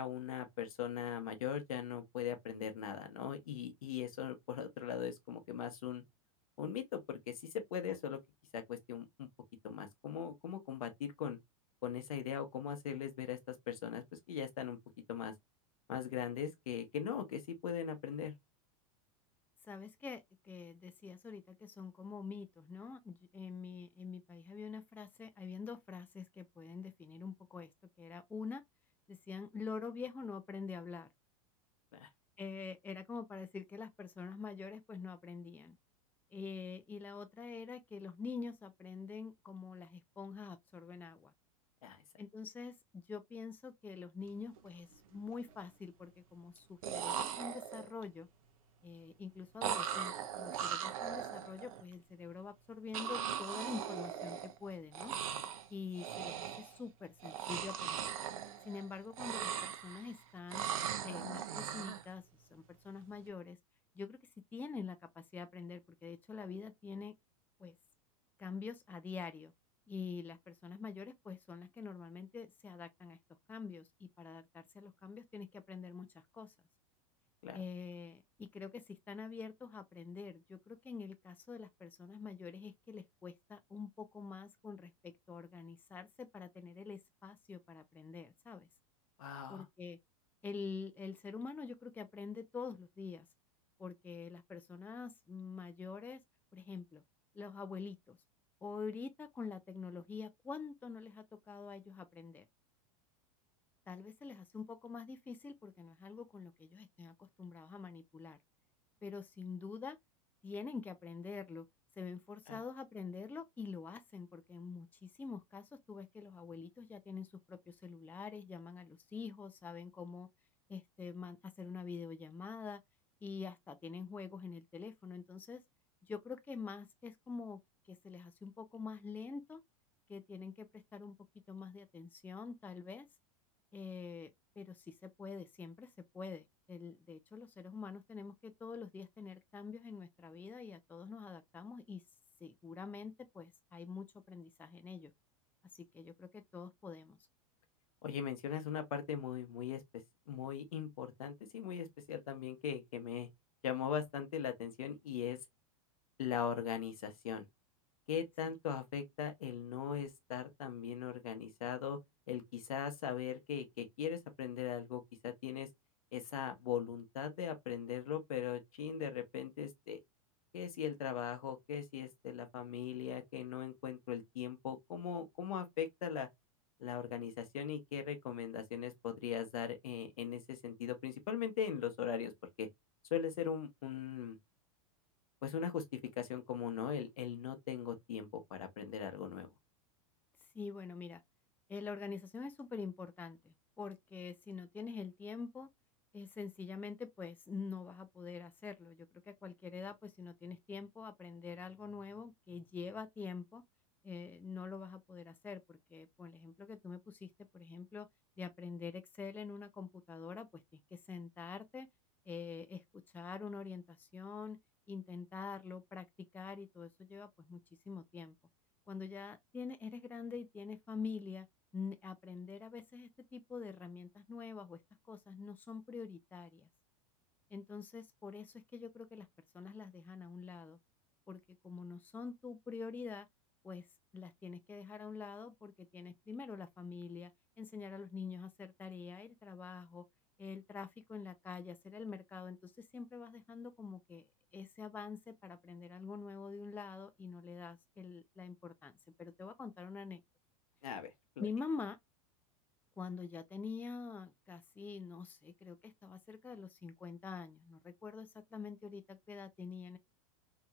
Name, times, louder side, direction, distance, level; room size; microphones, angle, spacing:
voice 1, 0.0-6.0 6.6-7.3 7.7-8.2 8.5-9.3 9.6-11.4 11.8-14.8 15.1-15.3 15.9-18.3 31.9-32.1 41.8-42.0 77.4-77.6 89.2-89.6 112.5-112.6 148.0-149.8 150.3-153.3 153.6-155.4 156.2-157.4 158.1-162.0 162.3-165.7 166.1-170.0 170.5-176.3 176.8-182.3 182.6-182.7 183.1-184.4 185.4-189.5 250.8-251.1 251.4-251.5, left 9 dB, 80° left, 0.9 m, -40 dB
voice 2, 19.6-27.7 28.0-28.6 29.1-31.1 32.4-35.7 36.3-41.3 42.2-48.3 48.8-55.1 55.7-58.2 58.6-60.7 61.0-62.2 62.5-63.6 63.9-64.2 64.5-67.1 67.6-67.7 68.4-69.5 69.9-73.2 73.5-76.5 77.5-88.7 89.5-90.0 90.4-93.3 93.8-96.2 96.5-97.0 97.3-98.2 98.6-102.5 103.9-108.4 109.0-110.0 110.4-111.7 112.0-120.3 120.7-122.8 123.2-125.6 126.1-127.6 127.9-129.6 130.1-130.7 130.9-131.1 131.5-133.1 133.7-134.3 134.6-142.0 142.4-145.1 145.8-147.2 158.4-158.5 190.5-191.2 191.7-195.7 196.1-203.6 204.0-208.1 208.4-211.9 212.3-214.6 214.9-216.1 216.3-217.6 217.9-218.3 218.9-221.5 221.7-224.8 225.1-226.7 227.5-229.3 229.5-230.8 231.3-233.3 233.6-233.9 234.1-237.3 237.6-240.0 240.4-244.3 244.5-250.2 251.4-252.0 253.0-260.0, left 5 dB, 10° left, 0.4 m, -46 dB
sound 1, 44.4-44.6 44.9-45.5 46.6-46.7 46.8-48.0 49.6-51.8 52.9-54.7 54.9-55.7 56.0-56.8 57.2-58.9 59.1-60.1 60.5-62.0, right 9 dB, 75° right, 0.7 m, -39 dB
2.9 x 2.7 x 2.3 m
hypercardioid pair, 110°, 18 cm